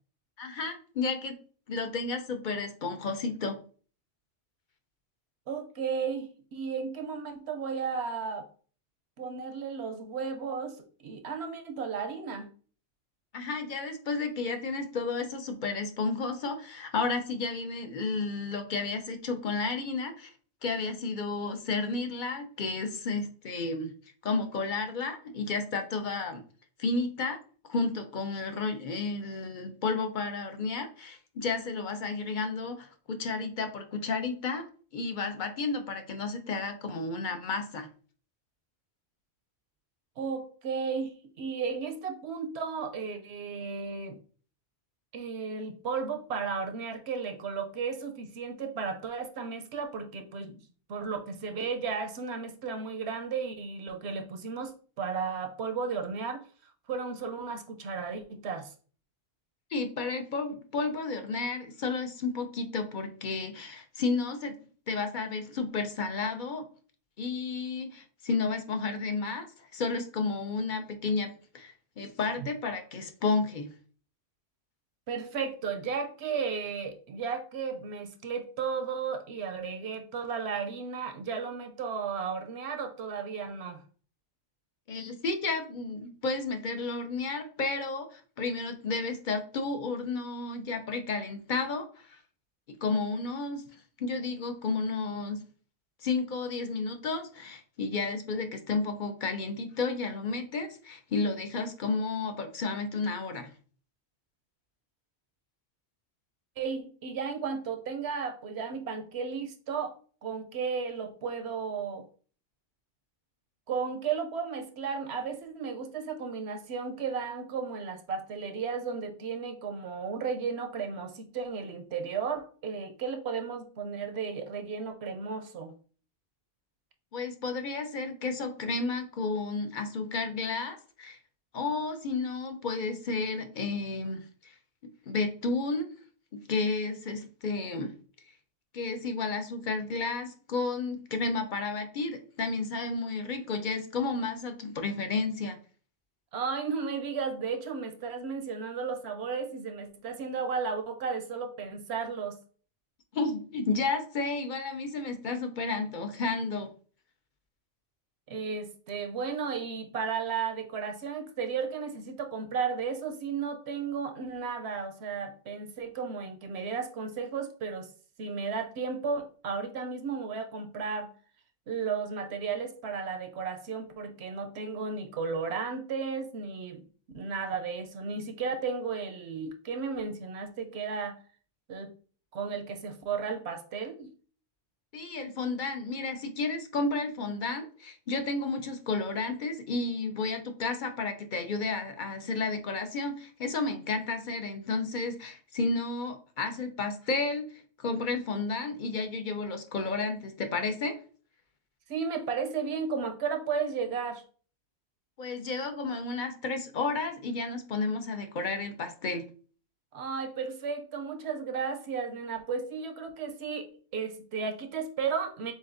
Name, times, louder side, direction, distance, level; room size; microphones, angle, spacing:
voice 1, 0.4-1.3 1.7-3.6 13.3-20.3 20.6-23.9 24.2-26.4 26.8-27.4 27.7-34.7 34.9-37.9 59.7-64.6 64.9-66.7 67.2-73.7 84.9-92.2 92.7-93.6 94.0-95.4 96.0-103.5 127.1-131.2 131.5-134.5 135.1-135.9 136.3-137.9 138.7-145.6 153.1-156.7 184.9-201.0 205.2-209.3, left 3 dB, 50° left, 0.7 m, -32 dB
voice 2, 5.5-8.5 9.2-12.5 40.2-44.2 45.1-56.4 56.9-58.7 72.4-72.5 75.1-83.8 106.6-109.9 110.2-112.1 113.7-125.7 146.3-152.4 158.3-167.9 168.2-171.1 171.7-176.9 177.1-181.2 181.7-181.9 182.3-184.1 201.9-204.2 209.9-213.7 213.9-215.5, right 5 dB, 75° right, 0.8 m, -34 dB
7.2 x 2.5 x 2.6 m
omnidirectional pair, 1.2 m